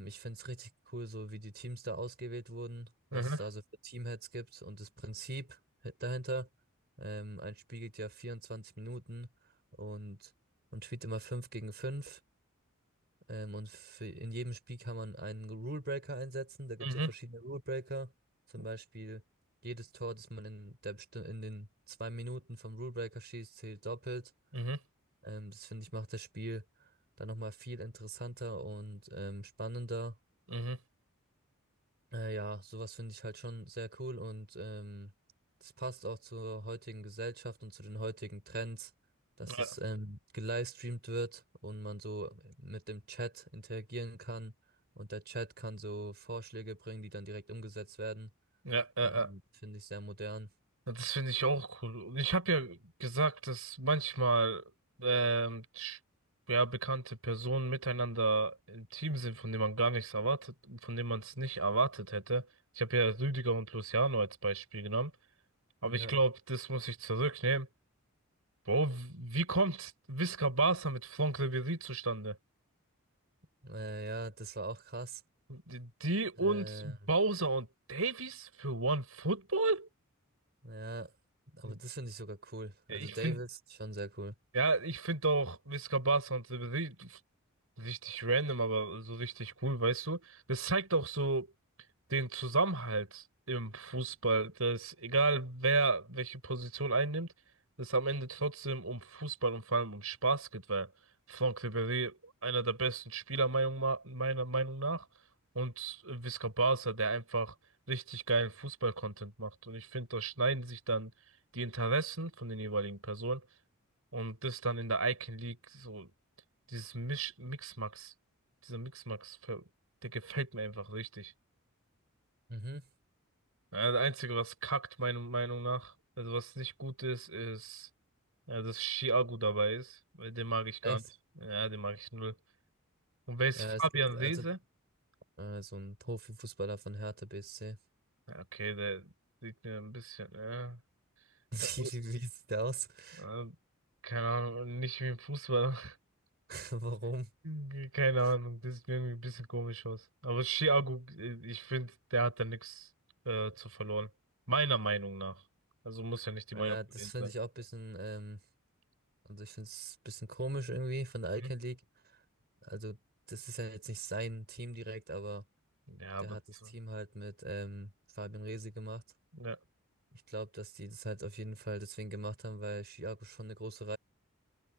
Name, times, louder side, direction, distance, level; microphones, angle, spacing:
voice 1, 0.0-6.5 7.0-9.3 9.8-10.3 10.7-12.2 13.3-18.1 18.5-19.2 19.6-24.3 25.2-26.6 27.2-30.1 32.1-35.1 35.6-38.9 39.4-44.5 45.0-48.3 49.0-50.5 65.8-66.1 73.6-75.2 76.4-76.9 80.6-81.1 81.5-84.3 122.5-122.8 130.8-131.0 133.6-133.8 134.1-134.4 135.4-137.8 141.5-143.3 146.5-147.3 156.5-158.4 159.3-162.2 162.6-163.0 163.3-165.4 166.2-169.0 170.1-174.0, right 2 dB, 50° right, 6.4 m, -41 dB
voice 2, 3.1-3.4 16.8-17.1 24.5-24.8 30.5-30.8 39.4-39.7 48.6-49.3 50.9-54.6 55.0-56.0 56.5-62.5 62.7-65.1 65.8-67.7 68.7-72.4 75.5-79.9 81.6-81.8 82.9-83.4 84.5-87.2 87.8-91.5 92.1-97.3 97.8-100.9 101.3-105.0 105.5-107.5 107.9-111.1 111.5-113.4 114.1-116.1 116.7-118.1 118.6-119.6 120.0-121.3 123.7-127.9 128.5-131.0 131.4-132.3 133.3-134.6 138.3-139.1 139.4-140.8 141.6-141.9 143.2-143.5 144.0-145.9 147.4-152.9 153.2-154.1 154.5-155.4 155.8-157.3 165.9-166.4 169.4-169.6, right 3 dB, 85° right, 6.4 m, -33 dB
head